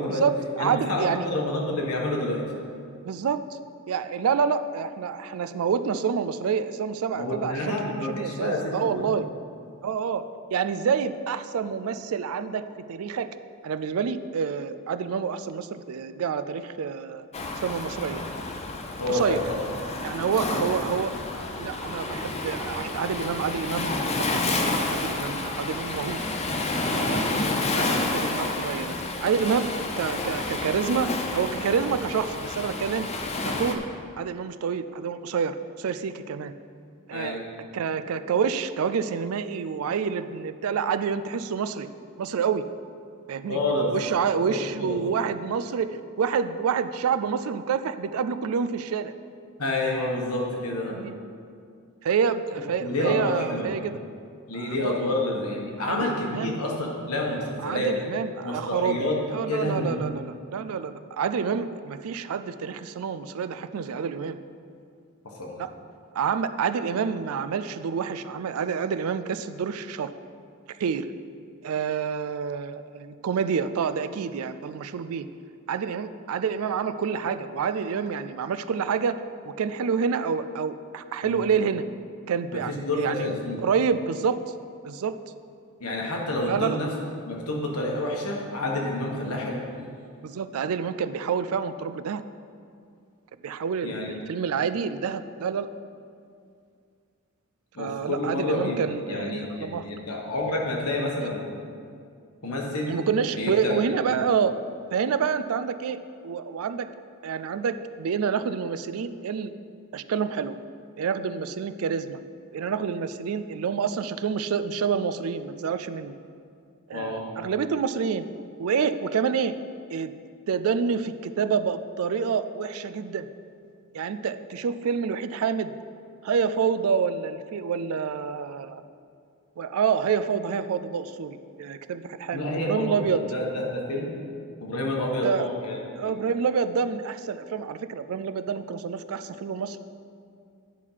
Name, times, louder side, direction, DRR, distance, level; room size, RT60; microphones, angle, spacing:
voice 1, 0.1-1.3 3.0-3.4 3.9-9.3 9.8-10.2 10.5-13.3 13.6-17.2 17.6-18.2 19.1-19.4 20.0-21.1 21.6-26.2 26.9-27.2 27.7-29.0 29.2-33.1 33.4-33.8 34.2-36.5 37.1-41.9 42.2-42.6 43.3-43.6 43.9-49.1 50.9-51.1 52.0-54.0 54.5-55.0 55.8-56.5 57.6-64.4 65.6-65.7 66.1-70.1 70.8-71.1 71.6-75.3 75.7-81.9 82.3-83.3 83.6-84.4 84.8-85.1 86.4-86.8 90.2-92.2 93.4-95.7 97.8-99.3 99.6-99.9 102.9-104.6 104.9-106.9 107.2-109.5 109.9-110.6 111.0-112.2 112.5-116.2 116.9-118.3 118.6-119.6 119.9-120.1 120.5-123.3 123.9-125.7 126.2-128.8 129.6-133.2 135.2-135.5 136.0-139.8, right 6 dB, 75° right, 12 dB, 0.4 m, -28 dB
voice 2, 0.6-2.4 7.1-9.0 19.0-19.6 20.3-20.6 37.1-37.4 43.5-43.9 44.4-45.0 49.6-51.0 52.8-53.7 54.5-57.9 58.4-59.2 59.4-60.0 65.4-65.5 81.2-81.4 82.5-83.6 85.8-86.9 87.3-89.6 93.8-94.2 97.7-98.8 99.1-101.4 102.4-102.9 103.4-103.7 104.1-104.2 116.9-117.2 132.3-134.1 134.6-136.1, left 1 dB, 85° left, -1 dB, 1.5 m, -28 dB
Waves surf, 17.3-33.8, left 2 dB, 30° left, 0.6 m, -30 dB
9.7 x 4.6 x 5.7 m, 2.3 s
head